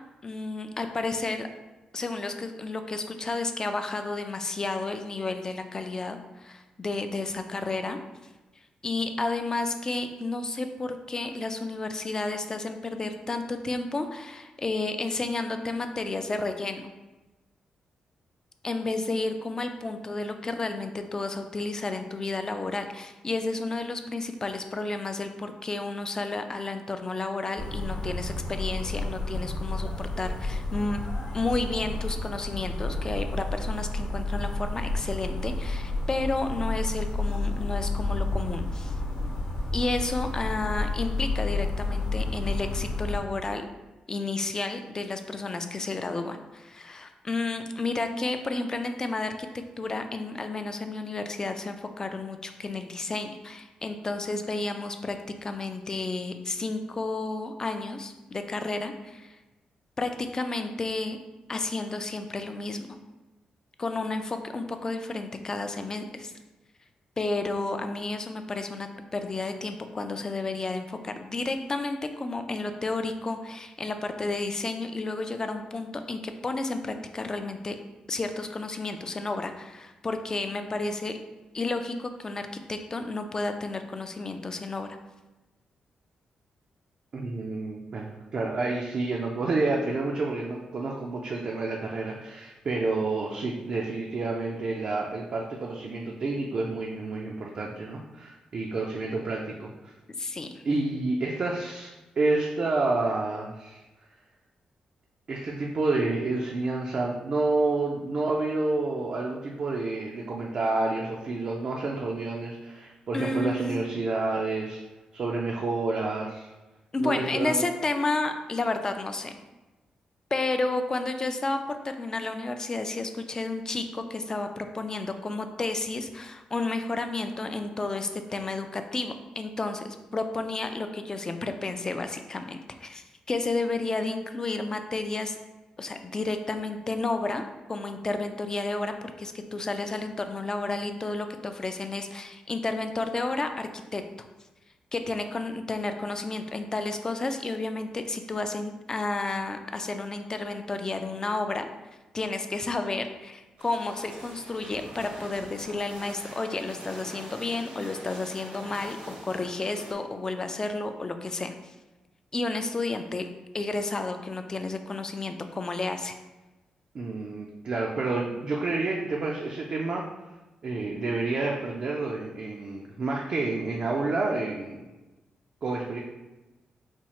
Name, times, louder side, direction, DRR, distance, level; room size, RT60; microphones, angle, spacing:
voice 1, 0.2-1.5 1.9-8.0 8.8-16.9 18.6-31.0 31.3-38.9 39.7-43.7 44.1-49.5 49.8-55.2 55.4-59.4 60.0-61.2 61.5-62.9 63.8-66.3 67.2-77.8 78.1-81.2 81.5-84.9 100.2-100.6 113.1-113.8 116.9-119.4 120.3-135.4 135.8-137.4 137.7-144.0 144.9-151.7 152.1-161.7 162.3-163.3 163.5-166.2, left 3 dB, 30° left, 7 dB, 0.3 m, -31 dB
sound 1, 27.6-43.2, left 2 dB, 60° left, 0.8 m, -30 dB
voice 2, 87.1-99.7 100.7-103.8 105.3-114.8 115.1-116.5 117.0-117.7 166.9-170.0 170.6-174.8 175.6-176.0, right 3 dB, 50° right, -1 dB, 0.4 m, -29 dB
sound 2, 153.6-159.9, right 1 dB, 75° right, 0.9 m, -44 dB
4.3 x 2.3 x 2.9 m, 1.1 s
cardioid pair, 105°, 2 cm